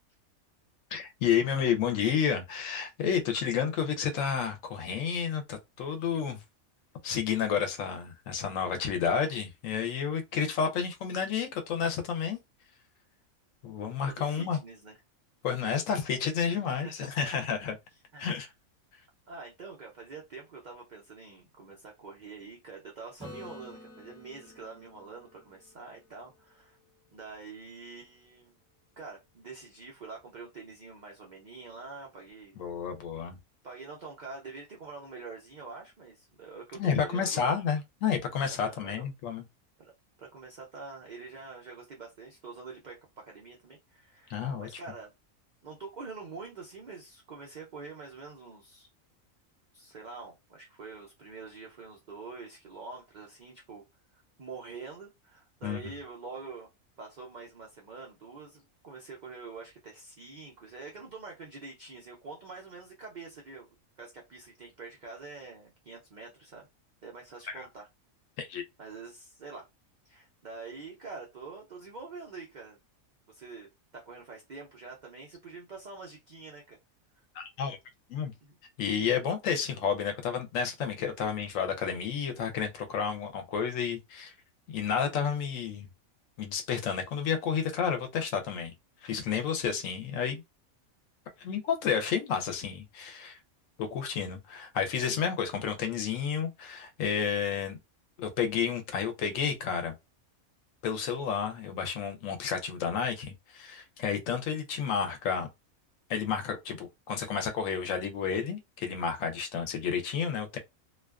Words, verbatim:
E aí, meu amigo, bom dia. Ei, tô te ligando que eu vi que você tá correndo, tá todo seguindo agora essa, essa nova atividade. E aí eu queria te falar pra gente combinar de ir, que eu tô nessa também. Vamos marcar Corrida uma. fitness, né? Pois não, essa tá fitness demais. Ah, então, cara, fazia tempo que eu tava pensando em começar a correr aí, cara. Eu tava só me enrolando, cara. Fazia meses que eu tava me enrolando pra começar e tal. Daí, cara, decidi, fui lá, comprei um tênisinho mais ou meninho lá, paguei. Boa, boa. Paguei não tão caro, deveria ter comprado um melhorzinho, eu acho, mas é o que eu E aí, tenho pra mesmo começar, e. né? Aí, pra começar É, também, não. pelo menos. Pra, pra começar, tá. Ele já, já gostei bastante, tô usando ele pra, pra academia também. Ah, Mas, ótimo. cara, não tô correndo muito assim, mas comecei a correr mais ou menos uns, sei lá, um- acho que foi os primeiros dias foi uns dois quilômetros, assim, tipo, morrendo. Daí Uhum. logo passou mais uma semana, duas, comecei a correr, eu acho que até cinco. É que eu não tô marcando direitinho, assim, eu conto mais ou menos de cabeça ali. Por causa que a pista que tem aqui perto de casa é quinhentos metros, sabe? É mais fácil de contar. Entendi. Às vezes, sei lá. Daí, cara, tô, tô desenvolvendo aí, cara. Você tá correndo faz tempo já também, você podia me passar umas diquinhas, né, cara? Ah, hum. E é bom ter esse hobby, né? Que eu tava nessa também, que eu tava meio enjoado da academia, eu tava querendo procurar alguma alguma coisa e E nada tava me, me despertando, né? Quando eu vi a corrida, cara, eu vou testar também. Fiz que nem você, assim. Aí me encontrei, achei massa, assim. Tô curtindo. Aí fiz essa mesma coisa, comprei um tênisinho. é, eu peguei um. Aí eu peguei, cara, pelo celular. Eu baixei um, um aplicativo da Nike. Que aí tanto ele te marca. Ele marca, tipo, quando você começa a correr, eu já ligo ele, que ele marca a distância direitinho, né?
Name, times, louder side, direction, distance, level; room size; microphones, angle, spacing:
voice 1, 0.9-6.4 7.0-12.4 13.6-14.6 15.4-17.7 18.2-18.5 32.6-33.4 36.7-39.4 44.3-44.7 55.6-55.8 67.5-67.7 68.4-68.6 77.3-77.8 78.1-78.3 78.8-84.3 84.7-85.9 86.4-88.7 89.0-90.4 91.4-93.4 93.8-97.8 98.2-100.0 100.8-105.5 106.1-110.6, left 7 dB, 70° left, 0.9 m, -31 dB
voice 2, 14.1-15.0 16.5-17.3 18.1-18.5 19.3-26.8 27.1-28.6 29.0-32.6 33.3-37.6 38.4-39.1 39.8-39.9 40.2-45.1 45.6-48.9 49.7-53.8 54.1-56.7 57.0-63.7 64.0-66.7 67.0-67.9 68.8-69.7 70.0-72.8 73.3-76.8 77.1-77.3 78.4-78.5, right 4 dB, 80° right, 0.4 m, -46 dB
Acoustic guitar / Strum, 23.2-27.0 31.8-31.9, left 1 dB, 5° left, 0.7 m, -51 dB
2.3 x 2.3 x 2.3 m
omnidirectional pair, 1.5 m